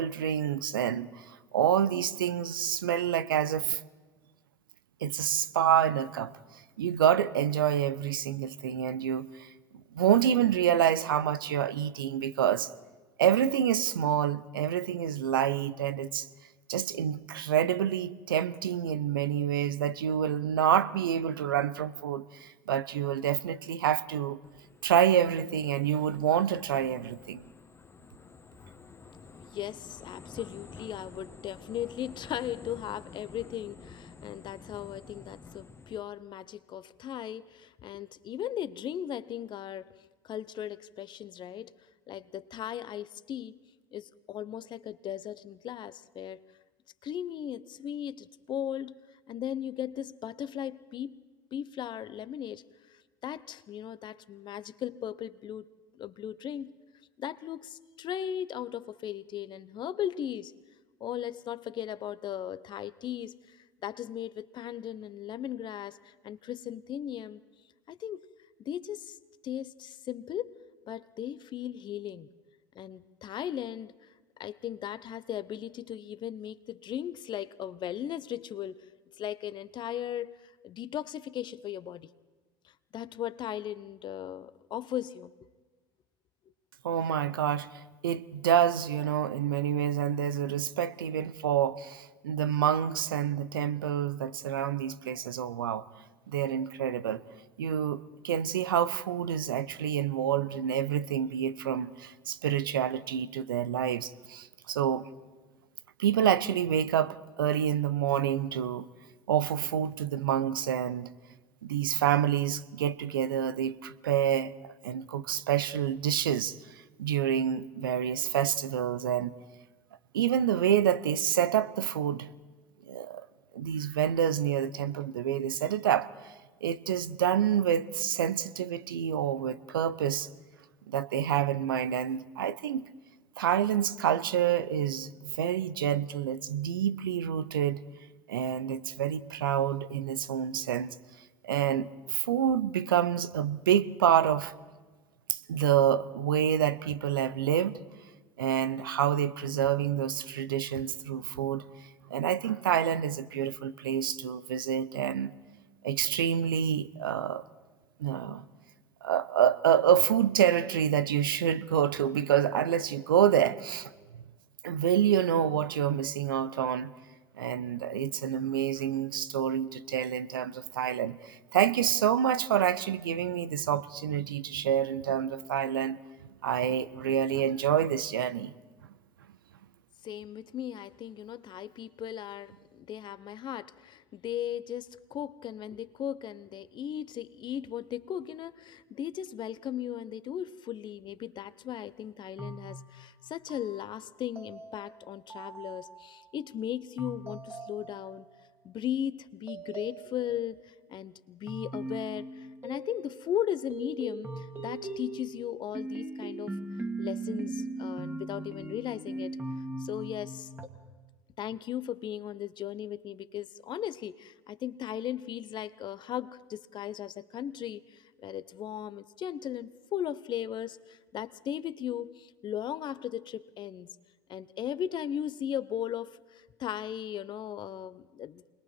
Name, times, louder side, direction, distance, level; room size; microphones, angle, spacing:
voice 1, 0.0-3.8 5.0-6.3 6.8-9.5 9.9-12.7 13.2-16.3 16.7-24.4 24.8-27.4 86.8-87.7 88.0-95.8 96.3-97.2 97.6-105.1 106.0-108.9 109.3-111.1 111.6-114.5 114.8-116.6 117.0-119.3 120.1-122.3 122.9-123.2 123.5-126.3 126.6-130.3 130.9-132.9 133.4-137.8 138.3-140.9 141.4-144.5 145.3-147.8 148.4-151.7 152.1-155.3 155.8-157.4 158.0-158.4 159.0-164.2 164.6-166.9 167.4-176.0 176.4-178.5, right 10 dB, 85° right, 0.6 m, -27 dB
sound 1, 24.4-36.0, left 4 dB, 25° left, 1.3 m, -50 dB
voice 2, 29.4-39.9 40.2-41.7 42.1-43.6 43.9-46.4 47.0-49.0 49.3-51.2 51.5-52.6 52.9-55.7 56.0-56.7 57.2-60.5 61.0-67.4 67.9-68.3 68.6-69.2 69.4-70.6 70.9-72.3 72.7-73.9 74.4-78.8 79.2-82.1 82.9-85.3 180.0-198.3 198.6-206.6 207.0-209.4 209.8-210.5 211.4-223.9 224.3-228.5, left 10 dB, 45° left, 0.8 m, -37 dB
sound 2, 192.4-196.3 197.0-198.4 199.5-200.6 201.5-203.4 203.7-210.7, right 2 dB, 20° right, 2.3 m, -40 dB
28.5 x 21.5 x 4.5 m
hypercardioid pair, 75°, 11 cm